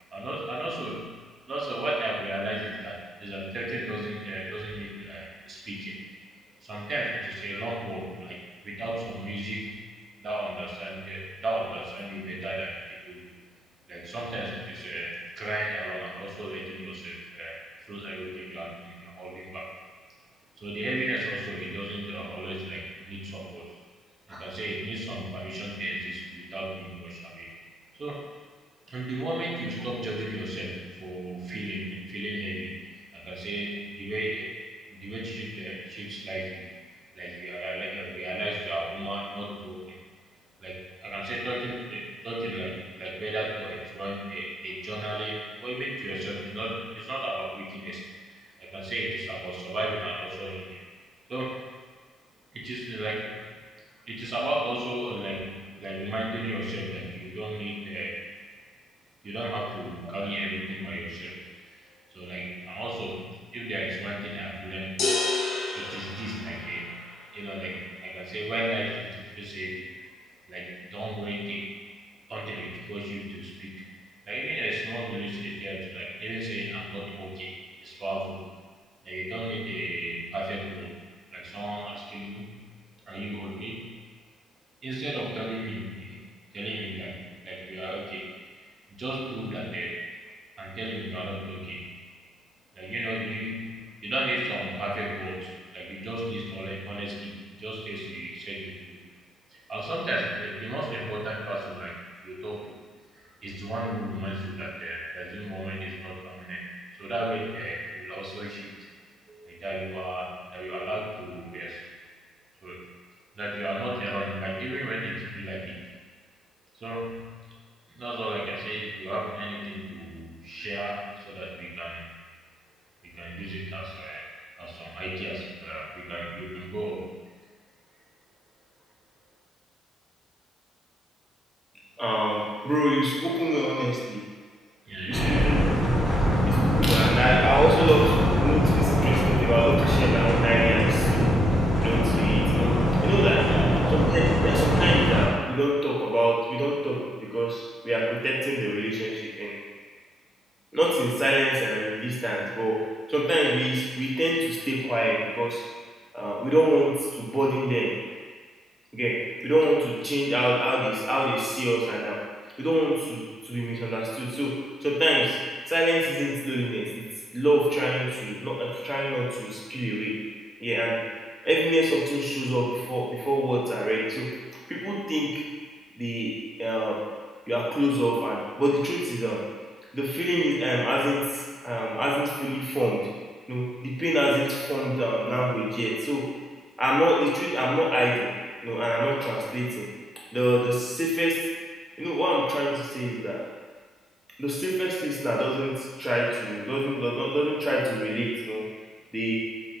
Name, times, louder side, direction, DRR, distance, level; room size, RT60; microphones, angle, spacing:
voice 1, 0.1-1.2 1.4-6.1 6.6-9.8 10.2-13.4 13.9-19.7 20.6-23.8 24.3-27.5 27.9-28.3 28.9-34.5 34.9-36.8 37.1-40.0 40.6-50.8 51.3-51.6 52.5-53.6 54.0-58.2 59.2-65.0 65.7-70.1 70.5-71.9 72.3-73.9 74.2-78.5 79.0-81.1 81.3-82.7 83.1-84.0 84.8-88.3 88.9-90.0 90.6-92.0 92.7-99.2 99.5-102.8 103.1-108.9 109.5-111.8 112.6-112.9 113.3-116.0 116.7-117.5 117.9-122.2 123.0-124.3 124.6-127.2 134.8-135.6 143.4-143.9, right 1 dB, 45° right, -4 dB, 0.9 m, -35 dB
sound 1, 65.0-67.0, left 3 dB, 75° left, 0.7 m, -29 dB
voice 2, 109.3-109.6 132.0-134.2 135.1-135.7 136.4-141.3 141.8-142.7 143.0-143.5 143.9-147.0 147.3-149.6 150.7-152.8 153.1-155.7 156.1-158.0 158.9-162.2 162.6-165.4 165.7-167.1 167.3-170.2 170.6-171.0 171.4-174.3 174.7-175.4 175.9-177.0 177.5-179.4 179.9-183.1 183.5-186.3 186.8-188.3 188.6-189.9 190.3-191.4 192.0-193.4 194.4-198.6 199.1-199.3, right 1 dB, 5° right, -5 dB, 1.0 m, -26 dB
sound 2, 135.1-145.2, equal, 25° left, 1.1 m, -22 dB
3.9 x 3.0 x 2.8 m, 1.5 s
cardioid pair, 90°, 0 cm